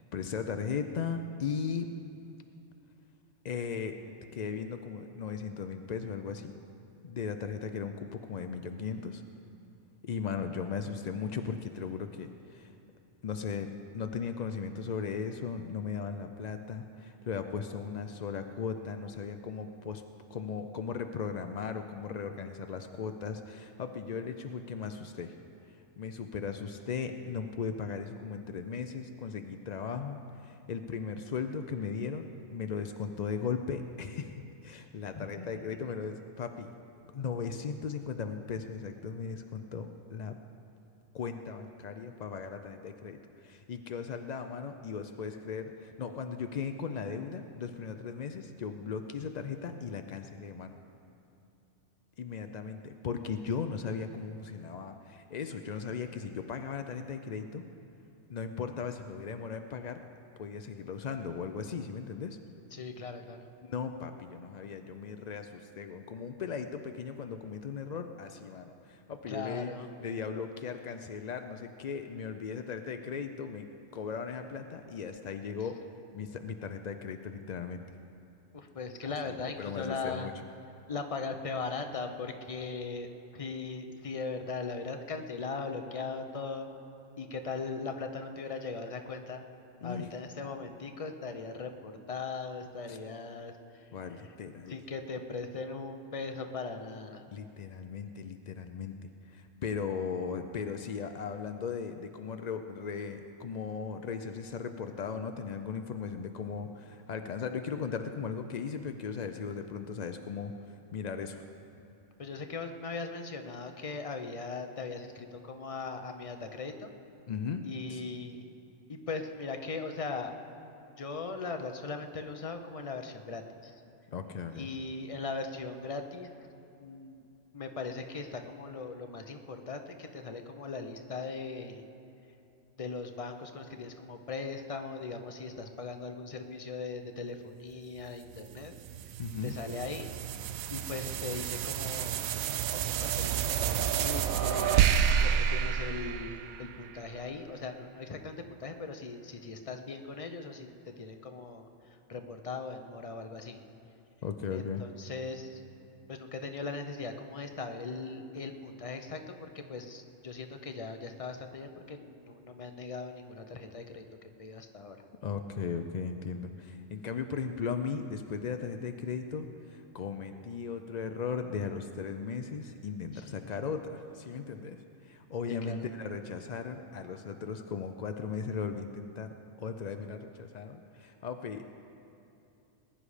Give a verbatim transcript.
presté la tarjeta y eh, quedé viendo como novecientos mil pesos, algo así, de la tarjeta que era un cupo como de un millón quinientos. Y mano, yo me asusté mucho porque te lo juro que, no sé, no tenía conocimiento sobre eso, no me daban la plata, lo había puesto una sola cuota, no sabía cómo, post, cómo, cómo reprogramar o cómo reorganizar las cuotas. Papi, yo el hecho fue que me asusté, me super asusté, no pude pagar eso como en tres meses, conseguí trabajo, el primer sueldo que me dieron me lo descontó de golpe, la tarjeta de crédito me lo descontó, papi, novecientos cincuenta mil pesos exactos me descontó la cuenta bancaria para pagar la tarjeta de crédito y quedó saldada, mano. Y vos puedes creer, no, cuando yo quedé con la deuda los primeros tres meses, yo bloqueé esa tarjeta y la cancelé, mano, inmediatamente, porque yo no sabía cómo funcionaba eso. Yo no sabía que si yo pagaba la tarjeta de crédito, no importaba si me hubiera demorado en pagar, podía seguirla usando o algo así, ¿sí me entendés? Sí, claro, claro. No, papi, yo no sabía, yo me reasusté, como un peladito pequeño cuando comete un error, así, mano. Papi, claro. Yo le, le di a bloquear, cancelar, no sé qué, me olvidé esa tarjeta de crédito, me cobraron esa plata y hasta ahí llegó mi, mi tarjeta de crédito, literalmente. Uf, pues es que la verdad, incluso la, la pagaste barata, porque si, si de verdad la hubieras cancelado, bloqueado todo, y qué tal la plata no te hubiera llegado a esa cuenta. Ahorita en este momentico estarías reportado, estarías bueno, sin que te presten un peso para nada. Literalmente, literalmente. Pero, pero sí, hablando de, de cómo, re, re, cómo revisar si está reportado o no, tenía alguna información de cómo alcanzar. Yo quiero contarte como algo que hice, pero quiero saber si vos de pronto sabes cómo mirar eso. Pues yo sé que vos me habías mencionado que había, te habías inscrito como a, a mi data crédito. Uh-huh. Y... Y pues mira que, o sea, yo la verdad solamente lo he usado como en la versión gratis. Okay. Y en la versión gratis me parece que está como lo, lo más importante, que te sale como la lista de, de los bancos con los que tienes como préstamos, digamos si estás pagando algún servicio de, de telefonía, de internet, uh-huh. Te sale ahí y pues te dice como... como tienes el, el puntaje ahí, o sea, no exactamente el puntaje, pero si, si, si estás bien con ellos o si te tienen como reportado en mora o algo así. Okay, entonces, okay. Pues nunca he tenido la necesidad como de saber el, el puntaje exacto, porque pues yo siento que ya, ya está bastante bien, porque no, no me han negado ninguna tarjeta de crédito que he pedido hasta ahora. Ok, ok, entiendo. En cambio, por ejemplo, a mí, después de la tarjeta de crédito, cometí otro error de a los tres meses intentar sacar otra, ¿sí me entendés? Obviamente me la rechazaron, a los otros como cuatro meses lo volví a intentar, otra vez me la rechazaron. Ah, ok,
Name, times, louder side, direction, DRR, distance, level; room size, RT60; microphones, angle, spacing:
voice 1, 0.0-1.9 3.4-6.5 7.0-9.2 10.0-12.8 13.2-20.0 20.3-25.3 26.0-36.7 37.1-40.4 41.1-50.8 52.2-57.6 58.3-60.0 60.4-62.4 63.6-69.7 70.0-73.7 73.9-77.8 79.2-79.3 79.6-80.3 89.8-90.1 92.9-93.0 93.9-94.8 97.3-98.9 99.3-111.4 117.3-117.6 117.9-118.0 124.1-124.7 139.2-139.5 154.2-154.8 165.2-174.8 175.0-179.3 179.6-181.6, left 6 dB, 70° left, 7 dB, 0.4 m, -37 dB
voice 2, 35.1-35.8 62.7-63.5 69.3-69.9 78.5-80.3 80.9-86.7 87.2-89.4 89.8-93.9 94.2-94.3 94.7-97.2 112.2-116.9 117.6-118.4 118.9-120.3 121.0-123.8 124.5-126.3 126.8-127.2 127.5-131.8 132.8-138.7 139.4-140.1 140.7-142.4 142.7-144.9 145.2-153.6 154.5-155.6 156.1-164.0 164.4-165.0 173.1-173.2 175.5-175.9, left 4 dB, 35° left, 6 dB, 0.6 m, -39 dB
sound 1, 138.3-146.9, right 8 dB, 85° right, 1.0 m, -30 dB
20.0 x 10.0 x 4.9 m, 2.7 s
omnidirectional pair, 1.4 m